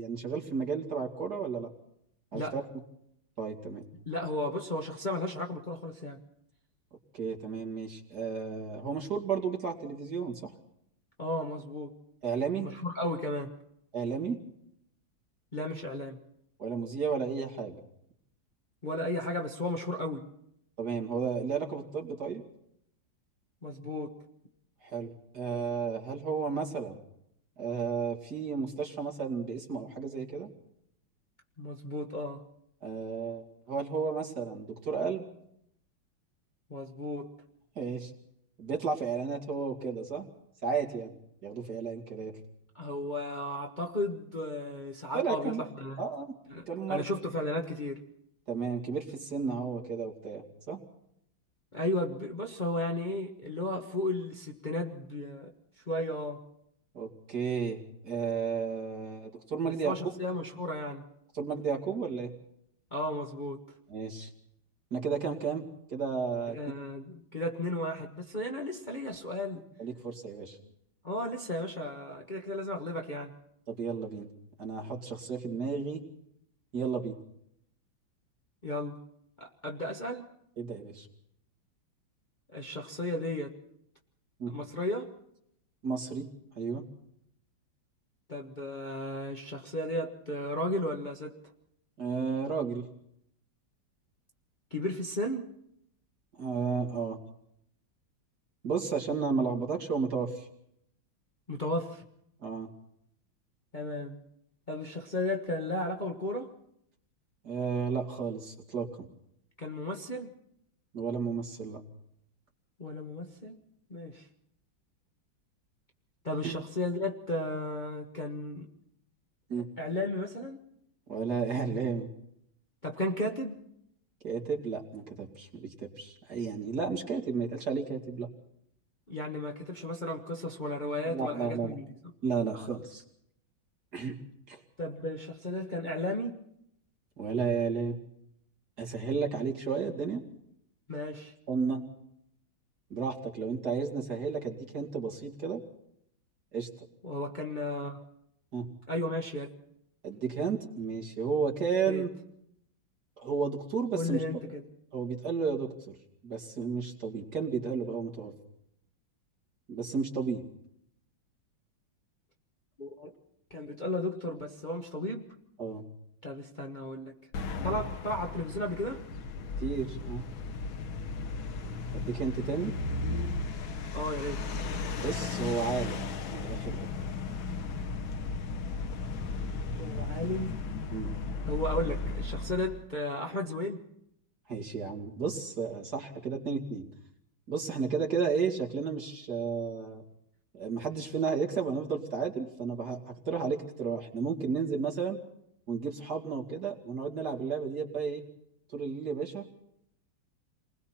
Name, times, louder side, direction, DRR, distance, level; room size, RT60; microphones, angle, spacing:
voice 1, 0.0-1.7 2.3-2.6 3.4-3.8 7.1-10.5 12.2-12.7 13.9-14.4 16.6-17.8 20.8-22.4 24.8-27.0 27.6-30.5 32.8-35.3 37.8-38.1 38.6-40.3 40.6-41.2 41.4-42.4 45.1-45.6 46.0-46.4 46.7-47.1 48.5-50.8 56.9-60.1 61.3-62.3 63.9-64.3 64.9-65.6 65.9-66.6 69.8-70.6 73.7-74.3 74.6-76.0 76.7-77.2 80.6-81.1 84.4-84.6 85.8-86.3 86.6-86.8 92.0-92.9 96.4-97.2 98.6-100.5 102.4-102.7 107.4-109.1 110.9-111.8 116.4-116.5 119.5-119.7 121.1-122.1 124.2-128.3 131.1-131.7 132.2-133.0 133.9-134.2 134.5-134.6 137.2-138.0 138.8-140.2 141.5-141.8 142.9-145.6 146.5-146.7 148.5-148.7 150.0-152.1 153.2-154.2 154.9-155.7 156.2-158.3 159.7-160.4 165.6-165.8 169.6-170.2 171.9-172.7 175.0-176.9 180.9-181.1 184.5-186.9 187.5-190.0 190.5-193.0 193.2-195.2 195.7-198.2 198.7-199.4, right 5 dB, 55° right, 1 dB, 3.1 m, -33 dB
voice 2, 4.1-6.2 11.2-12.0 12.6-13.5 15.5-16.2 18.8-20.3 23.6-24.2 31.6-32.4 36.7-37.3 42.7-46.0 46.5-48.0 51.7-55.5 55.9-56.4 59.6-61.0 62.9-63.6 66.5-69.6 71.0-73.3 78.6-79.0 79.4-80.3 82.5-83.6 84.5-85.1 88.3-91.3 94.7-95.4 101.5-102.0 103.7-104.2 104.7-106.5 109.6-110.3 112.8-113.6 113.9-114.3 116.2-118.7 119.5-120.6 122.8-123.6 129.1-131.8 134.8-136.3 140.9-141.3 147.0-148.0 148.9-149.5 151.9-152.0 153.9-154.6 162.8-163.1 163.5-165.3 166.2-167.1 167.6-169.0 173.0-173.4 173.9-174.4 179.8-180.6 181.4-183.8, left 1 dB, 25° left, 1 dB, 1.3 m, -34 dB
sound 1, 167.3-182.8, left 4 dB, 85° left, 1.8 m, -35 dB
29.0 x 20.5 x 4.4 m, 0.73 s
omnidirectional pair, 2.1 m